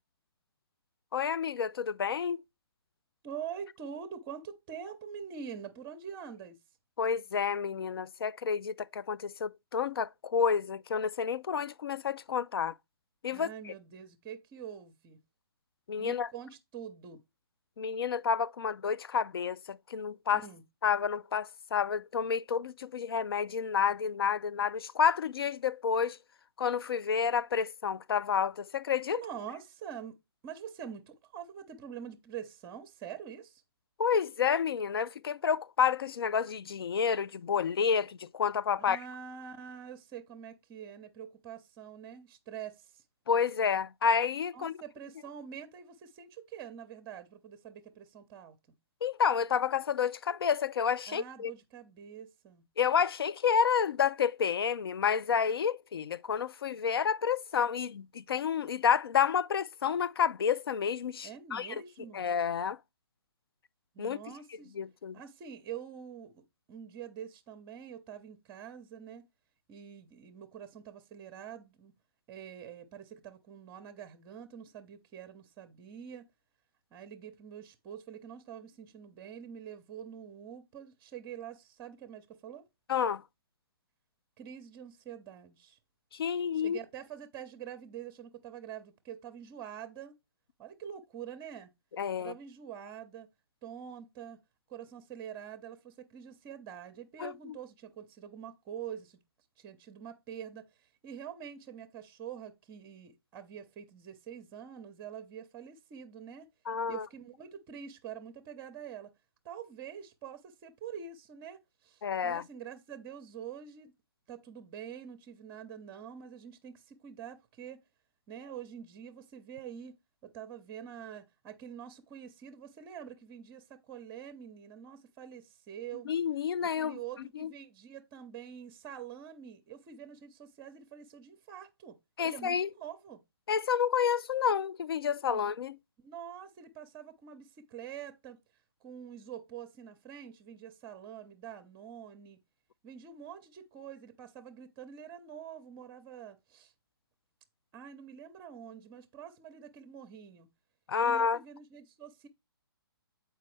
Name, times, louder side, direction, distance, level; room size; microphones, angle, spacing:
voice 1, 1.1-2.4 7.0-12.7 13.2-13.5 15.9-16.3 17.8-20.5 20.8-26.2 26.6-29.2 34.0-39.0 43.3-44.8 49.0-51.5 52.8-61.7 62.1-62.8 64.0-64.2 64.8-65.2 82.9-83.2 86.1-86.8 92.0-92.3 97.2-97.5 106.7-107.1 112.0-112.4 126.1-127.0 127.4-127.5 132.2-132.7 133.5-135.8 150.9-151.4, left 7 dB, 70° left, 0.4 m, -30 dB
voice 2, 3.2-6.6 13.3-15.2 16.0-17.2 20.3-20.6 29.1-30.2 30.4-33.6 38.9-43.0 44.5-48.6 51.1-52.6 61.2-62.2 63.9-64.8 65.1-66.4 66.7-69.3 69.7-71.9 72.3-76.3 76.9-82.6 84.4-85.8 86.5-90.2 90.6-91.7 92.2-93.3 93.6-94.4 94.7-99.2 99.6-106.5 106.9-109.1 109.4-113.9 114.3-117.8 118.3-120.0 120.2-126.1 126.6-133.2 135.3-135.4 136.0-138.4 138.8-142.4 142.8-146.7 147.7-150.5 151.0-152.3, right 8 dB, 25° right, 0.7 m, -45 dB
7.4 x 4.5 x 3.2 m
hypercardioid pair, 135°, 13 cm